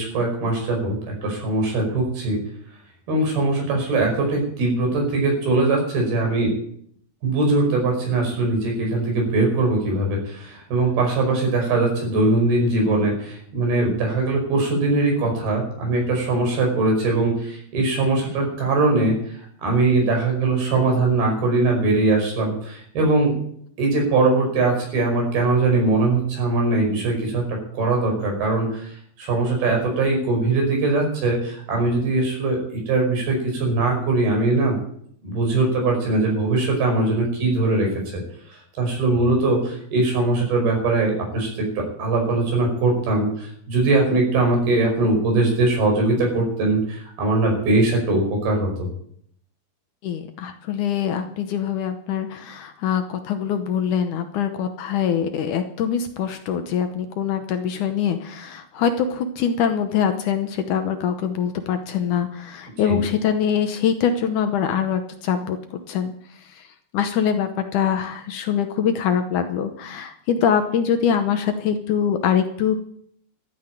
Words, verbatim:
কয়েক মাস যাবৎ একটা সমস্যায় ভুগছি এবং সমস্যাটা আসলে এতটাই তীব্রতার দিকে চলে যাচ্ছে যে আমি বুঝে উঠতে পারছি না আসলে নিজেকে এখান থেকে বের করবো কিভাবে? এবং পাশাপাশি দেখা যাচ্ছে দৈনন্দিন জীবনে মানে দেখা গেল পরশুদিনেরই কথা আমি একটা সমস্যায় পড়েছি এবং এই সমস্যাটার কারণে আমি দেখা গেল সমাধান না করি না বেরিয়ে আসলাম এবং এই যে পরবর্তী আজকে আমার কেন জানি মনে হচ্ছে আমার না এই বিষয়ে কিছু একটা করা দরকার। কারণ সমস্যাটা এতটাই গভীরের দিকে যাচ্ছে, আমি যদি আসলে এটার বিষয়ে কিছু না করি আমি না বুঝে উঠতে পারছি না যে ভবিষ্যতে আমার জন্য কি ধরে রেখেছে। তো আসলে মূলত এই সমস্যাটার ব্যাপারে আপনার সাথে একটু আলাপ আলোচনা করতাম। যদি আপনি একটু আমাকে আপনার উপদেশ দিয়ে সহযোগিতা করতেন, আমার না বেশ একটা উপকার হতো। জি, আসলে আপনি যেভাবে আপনার আ কথাগুলো বললেন, আপনার কথায় এ একদমই স্পষ্ট যে আপনি কোন একটা বিষয় নিয়ে হয়তো খুব চিন্তার মধ্যে আছেন, সেটা আবার কাউকে বলতে পারছেন না জি, এবং সেটা নিয়ে সেইটার জন্য আবার আরো একটা চাপ বোধ করছেন। আসলে ব্যাপারটা শুনে খুবই খারাপ লাগলো। কিন্তু আপনি যদি আমার সাথে একটু আরেকটু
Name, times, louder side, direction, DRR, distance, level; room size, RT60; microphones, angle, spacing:
voice 1, 0.0-2.4 3.1-6.5 7.2-19.2 19.6-23.4 23.8-27.4 27.7-28.9 29.2-34.8 35.2-38.2 38.5-48.7 62.8-63.0, right 2 dB, 90° right, 0 dB, 7.2 m, -21 dB
voice 2, 50.0-65.6 65.9-66.1 66.9-72.8, left 8 dB, 70° left, 8 dB, 2.1 m, -23 dB
13.5 x 9.1 x 9.0 m, 0.65 s
omnidirectional pair, 4.3 m